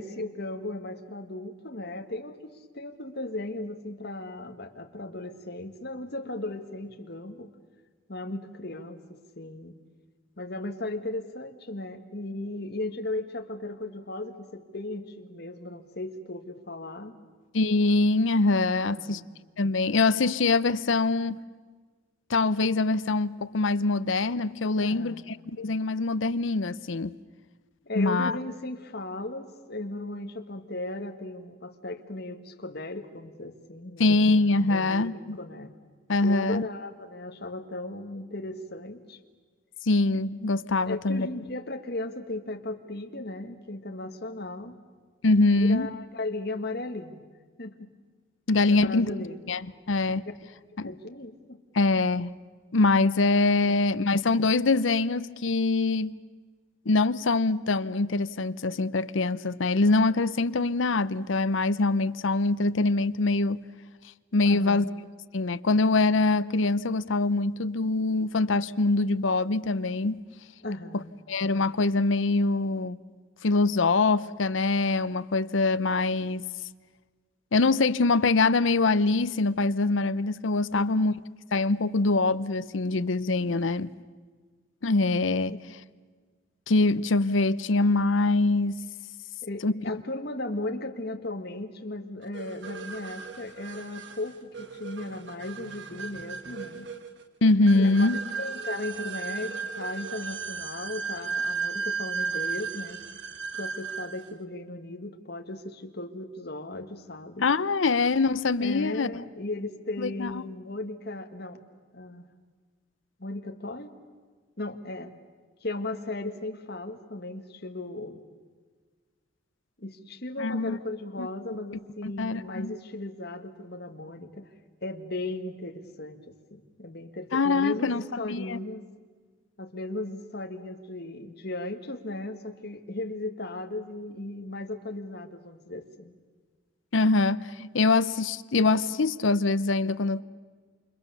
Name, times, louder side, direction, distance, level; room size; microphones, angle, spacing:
voice 1, 0.0-7.5 8.1-9.8 10.4-17.2 18.8-19.2 24.8-25.2 27.9-35.8 36.2-39.2 40.9-44.8 45.5-47.2 47.6-47.9 48.7-49.4 50.3-50.4 50.8-51.6 64.4-64.9 70.6-71.1 80.7-81.0 89.4-96.9 97.8-98.1 98.4-103.0 103.5-107.5 108.6-111.6 111.9-112.3 113.2-113.9 114.6-115.1 115.6-118.2 119.8-124.5 124.8-128.9 129.6-136.1, left 2 dB, 55° left, 1.8 m, -36 dB
voice 2, 17.5-19.2 19.6-21.4 22.3-25.2 25.5-27.2 28.0-28.4 34.0-35.4 36.1-36.7 39.8-41.3 45.2-45.9 48.5-49.1 49.5-49.6 49.9-50.2 50.8-50.9 51.7-52.3 52.7-56.2 56.9-63.6 64.3-64.8 65.3-70.2 71.3-73.0 73.4-76.4 77.5-81.1 81.5-83.9 84.8-85.5 86.7-88.8 89.6-89.7 97.4-98.2 107.4-109.1 110.0-110.5 120.4-120.8 121.2-121.3 122.0-122.8 127.3-128.6 136.9-140.2, left 3 dB, 75° left, 0.7 m, -24 dB
sound 1, 92.3-104.3, right 5 dB, 60° right, 1.5 m, -35 dB
29.0 x 26.5 x 6.9 m
head